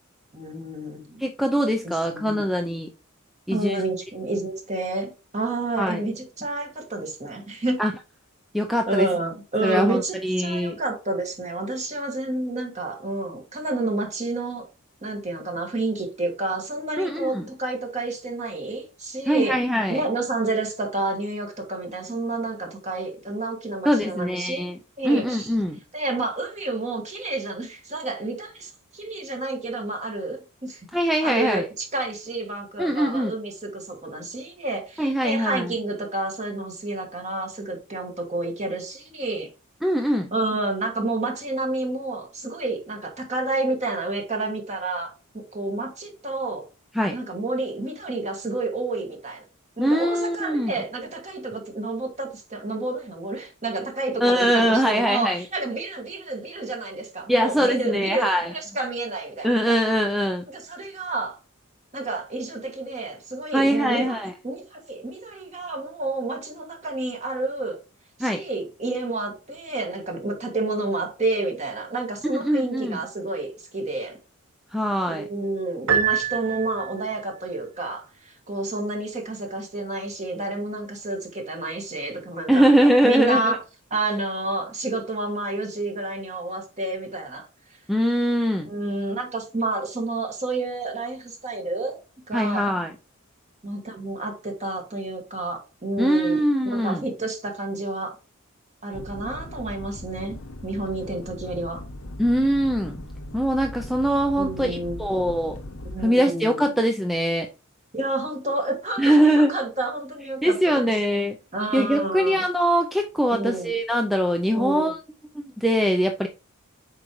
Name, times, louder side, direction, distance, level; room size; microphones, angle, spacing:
voice 1, 0.3-1.2 2.1-2.5 3.5-7.8 8.9-14.7 15.0-19.6 19.9-25.5 25.9-30.9 31.2-39.5 40.3-45.1 45.5-46.6 47.1-49.4 49.8-59.6 60.5-61.4 61.9-67.8 68.2-74.2 75.1-82.7 83.0-83.6 83.9-87.5 88.7-92.0 92.3-92.7 93.6-98.2 98.8-100.4 100.6-101.8 104.4-105.0 105.8-106.6 107.9-110.9 111.5-112.4 113.3-113.7 114.5-114.9, right 2 dB, 35° right, 2.0 m, -29 dB
voice 2, 1.2-2.9 3.5-3.8 5.8-6.0 7.8-7.9 8.5-9.1 9.6-10.8 17.0-17.5 19.3-20.0 23.8-24.8 25.0-25.8 30.9-31.6 32.8-33.3 35.0-35.7 39.8-40.3 47.0-47.2 49.8-50.7 54.2-55.4 57.3-58.5 59.4-60.4 63.5-64.3 68.2-68.4 72.2-73.0 74.7-75.3 82.5-83.6 87.9-88.7 92.3-92.9 96.0-97.0 102.2-103.0 103.3-105.6 106.0-107.5 109.0-109.5 110.4-111.4 111.7-115.0 115.3-116.3, equal, ahead, 0.5 m, -22 dB
Piano, 75.9-77.1, right 8 dB, 80° right, 0.8 m, -25 dB
sound 1, 98.9-106.1, left 1 dB, 75° left, 0.9 m, -39 dB
7.9 x 4.8 x 3.1 m
head